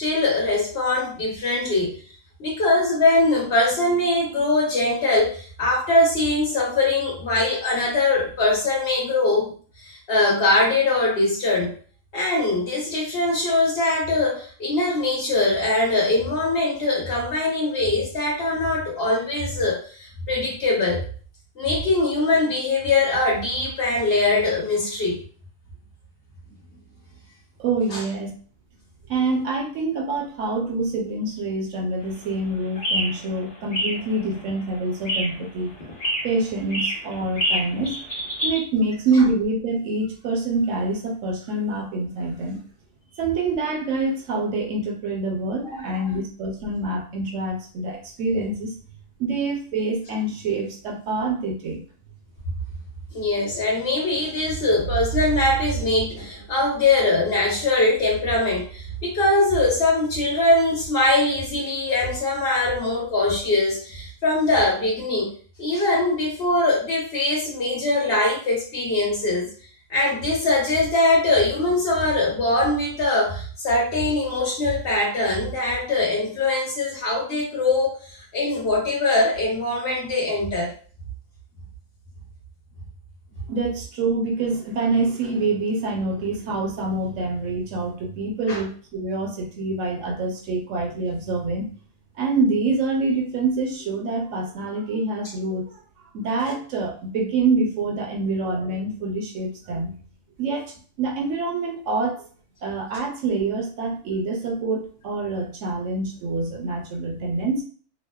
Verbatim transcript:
still respond differently. Because when a person may grow gentle after seeing suffering, while another person may grow uh, guarded or distant. And this difference shows that uh, inner nature and uh, environment uh, combine in ways that are not always uh, predictable, making human behavior a deep and layered mystery. Oh, yes. And I think about how two siblings raised under the same roof can show completely different levels of empathy, patience, or kindness. And it makes me believe that each person carries a personal map inside them, something that guides how they interpret the world, and this personal map interacts with the experiences they face and shapes the path they take. Yes, and maybe this uh, personal map is made of their uh, natural temperament because uh, some children smile easily and some are more cautious from the beginning, even before they face major life experiences. And this suggests that uh, humans are born with a certain emotional pattern that uh, influences how they grow in whatever environment they enter. That's true because when I see babies, I notice how some of them reach out to people with curiosity while others stay quietly observing. And these early differences show that personality has roots that uh, begin before the environment fully shapes them. Yet, the environment adds, uh, adds layers that either support or uh, challenge those natural tendencies.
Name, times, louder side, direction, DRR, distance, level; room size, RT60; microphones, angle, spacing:
voice 1, 0.0-2.0 2.4-9.5 9.8-11.7 12.1-21.0 21.6-25.2 27.9-28.0 45.6-45.8 53.1-65.3 65.6-69.5 69.9-80.7 88.5-88.6, left 2 dB, 50° left, -3 dB, 1.1 m, -22 dB
voice 2, 27.6-28.3 29.1-35.7 36.2-38.0 38.4-42.6 43.2-48.8 49.2-51.8 83.5-91.7 92.2-95.7 96.1-100.0 100.4-102.2 102.6-107.6, right 3 dB, 75° right, 2 dB, 1.0 m, -26 dB
sound 1, 32.0-38.6, equal, 35° left, 0.8 m, -28 dB
2.7 x 2.0 x 2.2 m, 0.42 s
omnidirectional pair, 1.4 m